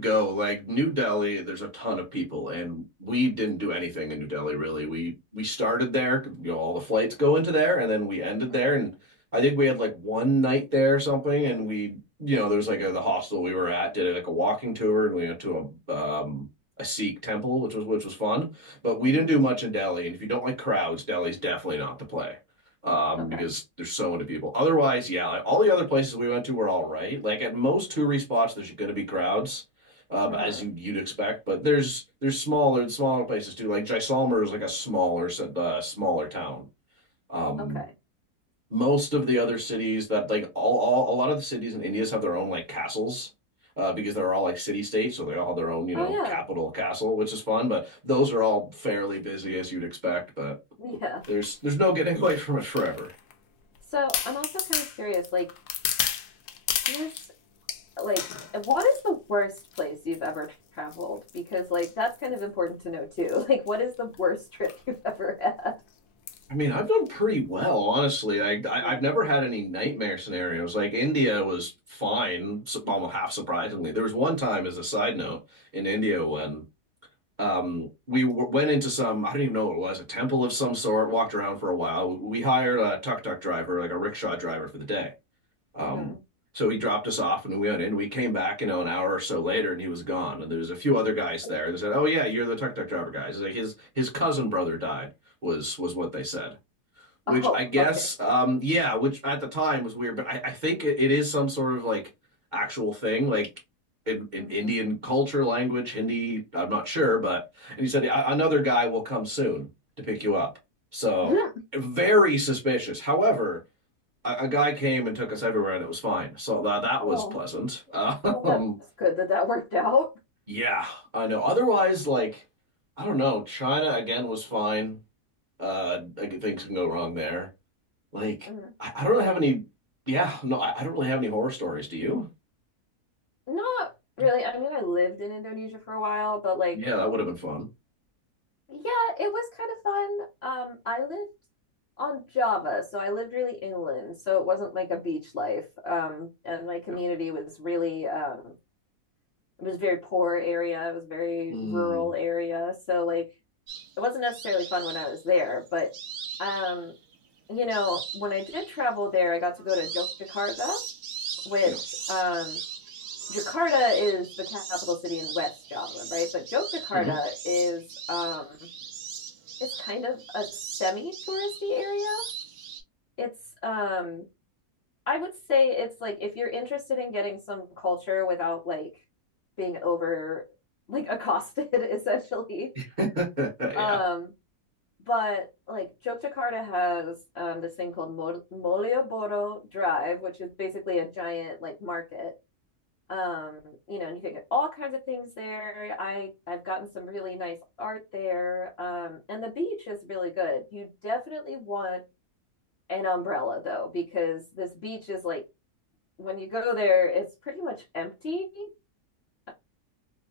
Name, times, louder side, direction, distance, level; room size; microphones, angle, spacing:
voice 1, 0.0-8.9 9.3-16.4 16.8-22.4 22.8-29.6 30.1-36.6 37.3-37.8 38.7-43.3 43.8-50.6 51.3-53.1 66.5-76.6 77.4-85.1 85.7-86.1 86.5-95.1 95.4-96.6 97.3-102.0 102.5-103.5 104.1-109.7 110.1-110.5 110.9-111.3 111.7-113.6 114.2-118.7 120.5-122.4 123.0-125.0 125.6-127.5 128.1-128.4 128.8-129.6 130.1-132.3 136.7-137.7 151.5-152.1 161.6-161.7 166.9-167.1 182.8-184.0, left 1 dB, 35° right, 1.1 m, -26 dB
voice 2, 30.2-30.6 37.6-37.9 45.9-46.4 50.8-51.2 53.9-55.5 56.8-57.1 58.0-58.2 58.5-65.8 68.8-69.0 85.8-86.2 91.4-91.5 97.3-97.8 104.4-104.7 111.2-111.5 117.0-117.4 118.3-118.6 119.0-120.1 128.5-128.7 133.5-133.9 134.2-136.8 138.7-141.3 142.0-148.5 149.6-153.3 154.0-155.9 156.4-156.9 157.5-160.8 161.5-162.6 163.3-168.7 169.6-170.5 170.8-172.2 173.2-173.3 173.6-174.3 175.1-178.9 179.6-180.4 180.9-182.7 183.7-184.3 185.1-192.3 193.1-202.0 202.9-205.4 206.2-208.7, left 3 dB, 50° left, 0.8 m, -29 dB
sound 1, 51.2-51.5 52.3-53.3 53.7-53.8 54.1-57.3 57.7-59.1 59.6-59.8 60.1-60.5 60.9-62.7 63.2-63.4 63.7-63.8 64.0-64.2 64.6-64.8 65.2-65.3 66.3-66.5 67.1-67.2, left 9 dB, 80° left, 1.1 m, -33 dB
sound 2, 153.7-157.1 157.7-158.8 159.2-172.8, right 7 dB, 75° right, 1.2 m, -38 dB
3.9 x 2.1 x 2.6 m
omnidirectional pair, 1.7 m